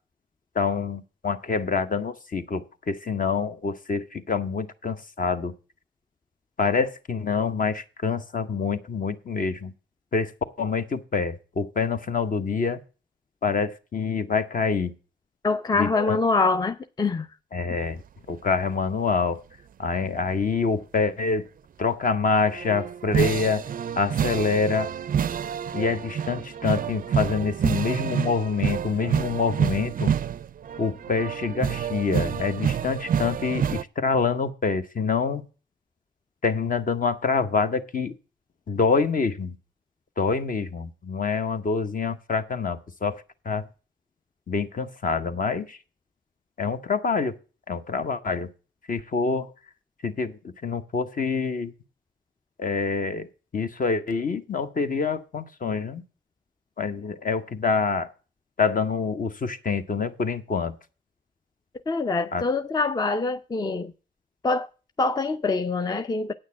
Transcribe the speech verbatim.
dar um, uma quebrada no ciclo, porque senão você fica muito cansado. Parece que não, mas cansa muito, muito mesmo. Principalmente o pé. O pé no final do dia parece que vai cair. O De carro é tão- manual, né? é, o carro é manual. Aí, aí o pé troca a marcha, freia, acelera e é distante, distante, fazendo esse mesmo movimento, o mesmo movimento, o pé chega a chia. É distante, distante, estralando o pé. Senão termina dando uma travada que dói mesmo. Dói mesmo. Não é uma dorzinha fraca, não. A pessoa fica bem cansada, mas é um trabalho. É um trabalho. Se for, se, ti- se não fosse é, isso aí, não teria condições, né? Mas é o que dá, tá dando o sustento, né? Por enquanto. É verdade. A- Todo trabalho, assim, pode faltar emprego, né? Que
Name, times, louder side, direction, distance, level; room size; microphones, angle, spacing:
voice 1, 0.5-5.5 6.6-9.7 10.1-10.3 10.6-12.8 13.4-14.9 15.8-16.2 17.5-18.0 18.3-19.4 19.8-21.5 21.8-23.6 24.0-24.9 25.7-30.1 30.8-35.4 36.4-38.1 38.7-39.6 40.2-43.6 44.5-45.8 46.6-47.3 47.7-48.5 48.9-49.5 50.0-51.7 52.6-53.3 53.5-56.0 56.8-58.1 58.6-60.8 62.3-62.4, left 4 dB, 45° left, 0.9 m, -26 dB
voice 2, 15.4-17.3 61.9-63.9 64.4-64.7 65.0-66.3, left 3 dB, 20° left, 0.5 m, -24 dB
sound 1, 22.4-33.8, right 8 dB, 45° right, 0.4 m, -28 dB
8.7 x 6.5 x 7.2 m
cardioid pair, 75°, 19 cm